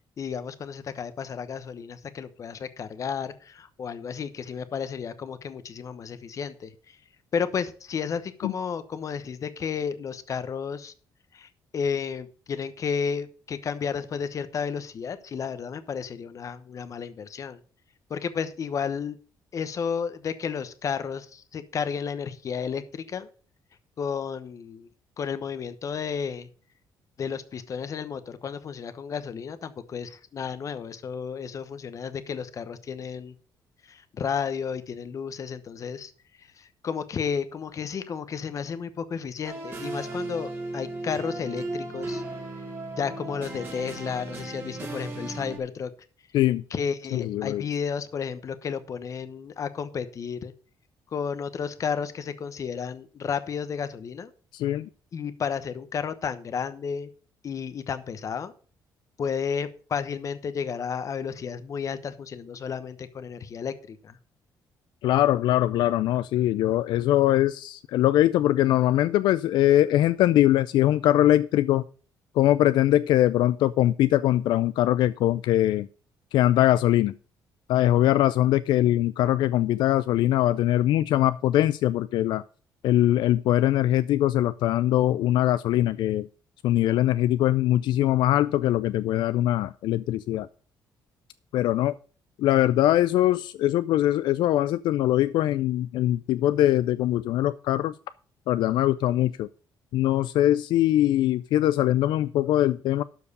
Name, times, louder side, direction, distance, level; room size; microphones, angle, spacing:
voice 1, 0.2-7.0 7.3-10.9 11.3-17.6 18.1-19.2 19.5-23.3 24.0-24.9 25.2-26.5 27.2-33.3 33.8-36.1 36.4-42.2 43.0-45.9 46.7-50.5 51.1-54.3 55.1-57.1 57.4-58.5 59.2-64.2, left 6 dB, 45° left, 1.0 m, -32 dB
sound 1, 39.4-45.6, right 2 dB, 30° right, 2.6 m, -35 dB
voice 2, 47.1-47.6 54.5-54.9 65.0-71.8 72.4-75.9 76.3-77.1 77.7-82.4 82.8-86.3 86.6-90.5 91.5-91.9 92.4-97.9 98.5-99.5 99.9-103.0, left 13 dB, 85° left, 0.4 m, -22 dB
12.5 x 4.7 x 6.5 m
cardioid pair, 125°, 8 cm